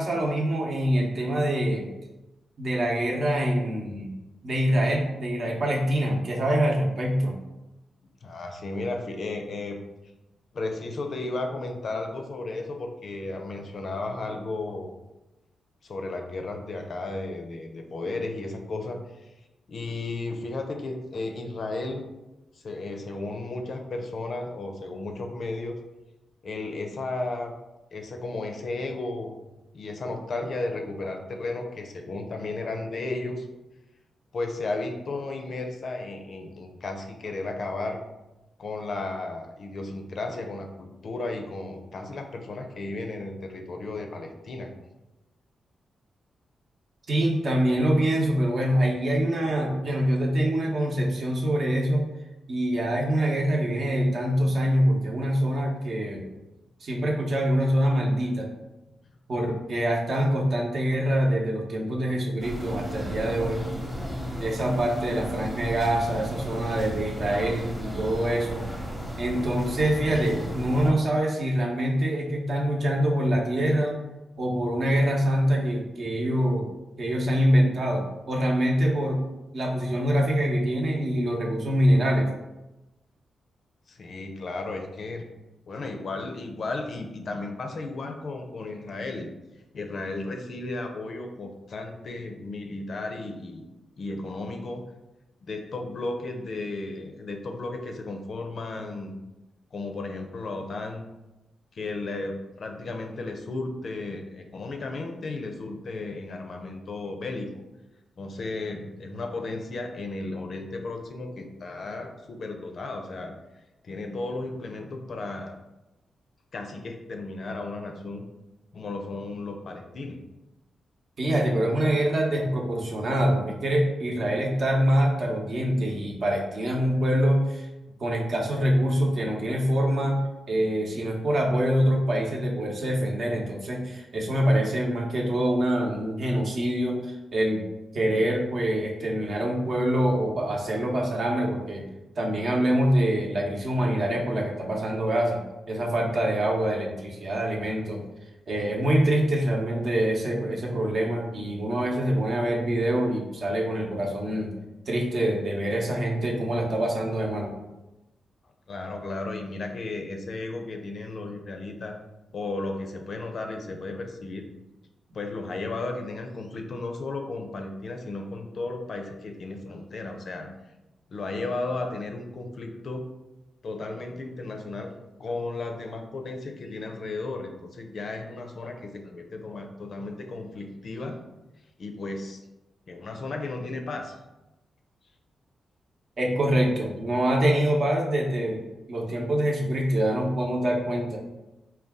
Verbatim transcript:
pasa lo mismo en el tema de, de la guerra en, de Israel, de Israel-Palestina. ¿Qué sabes al respecto? Ah, sí, mira, fi- eh, eh, preciso te iba a comentar algo sobre eso porque mencionabas algo sobre las guerras de acá de, de- de poderes y esas cosas. Y fíjate que eh, Israel, se- eh, según muchas personas o según muchos medios, el, esa, esa como ese ego y esa nostalgia de recuperar terrenos que según también eran de ellos, pues se ha visto inmersa en, en- en casi querer acabar con la idiosincrasia, con la cultura y con casi las personas que viven en el territorio de Palestina. Sí, también lo pienso, pero bueno, ahí hay una, bueno, yo te tengo una concepción sobre eso y ya es una guerra que viene de tantos años porque es una zona que siempre he escuchado que es una zona maldita porque ha estado en constante guerra desde los tiempos de Jesucristo hasta el día de hoy, esa parte de la Franja de Gaza, esa zona de, de Israel y todo eso. Entonces, fíjate, uno no sabe si realmente es que están luchando por la tierra o por una guerra santa que, que ellos, que ellos han inventado, o realmente por la posición geográfica que tiene y los recursos minerales. Sí, claro, es que, bueno, igual, igual, y, y también pasa igual con, con Israel. Israel recibe apoyo constante militar y, y, y económico de estos bloques de, de estos bloques que se conforman, como por ejemplo la OTAN, que le, prácticamente le surte económicamente y le surte en armamento bélico. Entonces, es una potencia en el Oriente Próximo que está súper dotada, o sea, tiene todos los implementos para casi que exterminar a una nación como lo son los palestinos. Fíjate, pero es una guerra desproporcionada, porque es que Israel está armada hasta los dientes y Palestina es un pueblo con escasos recursos que no tiene forma, eh, si no es por apoyo de otros países, de poderse defender. Entonces, eso me parece más que todo una, un genocidio, el querer pues exterminar a un pueblo o pa- hacerlo pasar hambre, porque también hablemos de la crisis humanitaria por la que está pasando Gaza, esa falta de agua, de electricidad, de alimentos. Eh, es muy triste realmente ese, ese problema y uno a veces se pone a ver videos y sale con el corazón triste de, de ver a esa gente cómo la está pasando de mal. Claro, claro, y mira que ese ego que tienen los israelitas, o lo que se puede notar y se puede percibir, pues los ha llevado a que tengan conflictos no solo con Palestina, sino con todos los países que tiene frontera. O sea, lo ha llevado a tener un conflicto totalmente internacional con las demás potencias que tiene alrededor. Entonces ya es una zona que se convierte toma- totalmente conflictiva y pues es una zona que no tiene paz. Es correcto, no ha tenido paz desde los tiempos de Jesucristo, ya nos podemos dar cuenta.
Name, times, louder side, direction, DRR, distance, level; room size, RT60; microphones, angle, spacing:
voice 1, 0.0-1.9 2.6-4.2 4.4-7.4 47.1-52.1 52.5-56.2 56.8-58.5 59.3-63.6 64.4-68.6 69.2-73.9 74.4-76.6 77.0-79.2 79.5-82.3 121.2-127.7 128.0-130.2 130.5-137.7 137.9-141.9 142.2-148.0 148.5-154.6 154.9-157.6 186.2-188.6 188.9-191.2, equal, 55° right, 0 dB, 0.8 m, -25 dB
voice 2, 8.2-9.8 10.5-14.9 15.8-19.3 19.7-22.0 22.6-25.8 26.4-27.5 27.9-29.4 29.7-33.5 34.3-38.0 38.6-44.7 83.9-85.3 85.7-89.3 89.7-93.6 94.0-94.8 95.4-99.2 99.7-101.0 101.7-107.6 108.2-113.4 113.8-115.6 116.5-118.2 118.7-120.2 158.7-162.0 162.3-164.4 165.1-170.5 171.1-173.1 173.6-174.9 175.2-181.2 181.8-182.4 182.9-184.1, left 2 dB, 55° left, 4 dB, 0.5 m, -34 dB
sound 1, 62.4-70.9, equal, 10° right, 0.9 m, -34 dB
3.9 x 2.3 x 3.5 m, 1.0 s
cardioid pair, 95°, 0 cm